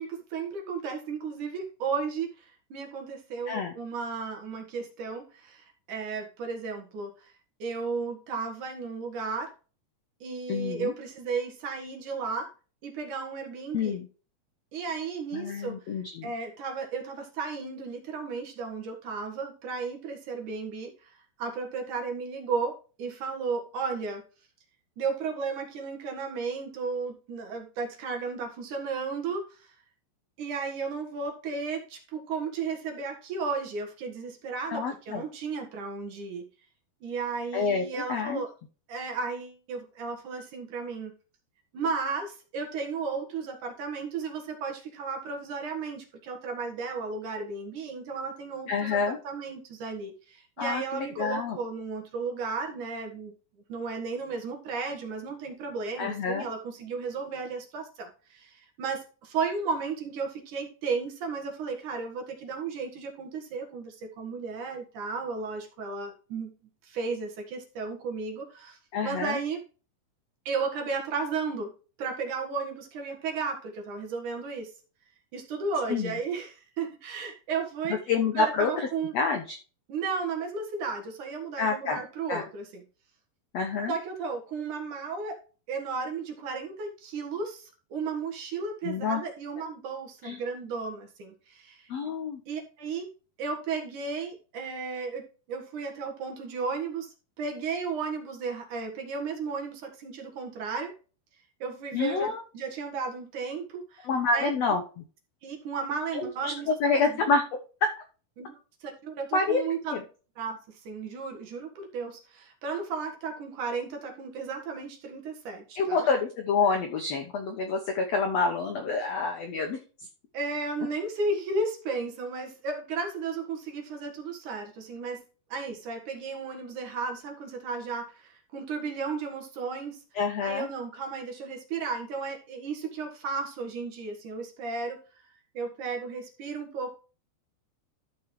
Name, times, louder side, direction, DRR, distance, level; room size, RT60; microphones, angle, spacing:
voice 1, 0.0-7.3 7.6-9.5 10.2-12.5 12.8-14.0 14.7-15.8 16.2-24.2 25.0-29.7 30.4-36.5 37.0-38.5 38.9-41.1 41.7-53.3 53.7-66.5 66.8-69.6 70.5-71.7 72.0-74.7 75.3-78.0 78.3-79.2 79.9-82.8 83.9-85.4 85.7-91.9 92.5-93.1 93.4-100.9 101.6-104.1 104.3-104.5 105.4-107.2 108.4-108.5 108.8-110.0 110.4-116.1 120.3-125.3 125.5-130.0 130.4-135.0 135.5-137.0, right 4 dB, 60° right, 3 dB, 2.8 m, -34 dB
voice 2, 10.5-10.9 13.7-14.1 15.3-16.3 34.7-35.2 37.5-38.4 48.7-49.2 50.6-51.6 56.0-56.5 68.9-69.4 75.9-76.1 78.1-78.9 79.1-79.5 81.6-82.0 82.3-82.4 83.5-83.9 88.8-89.2 90.2-90.4 91.9-92.4 101.9-102.4 104.0-104.8 106.1-107.4 107.8-107.9 109.3-109.6 109.9-110.0 115.7-119.8 130.1-130.7, left 4 dB, 85° left, 4 dB, 1.4 m, -27 dB
14.0 x 5.4 x 3.2 m, 0.35 s
omnidirectional pair, 4.6 m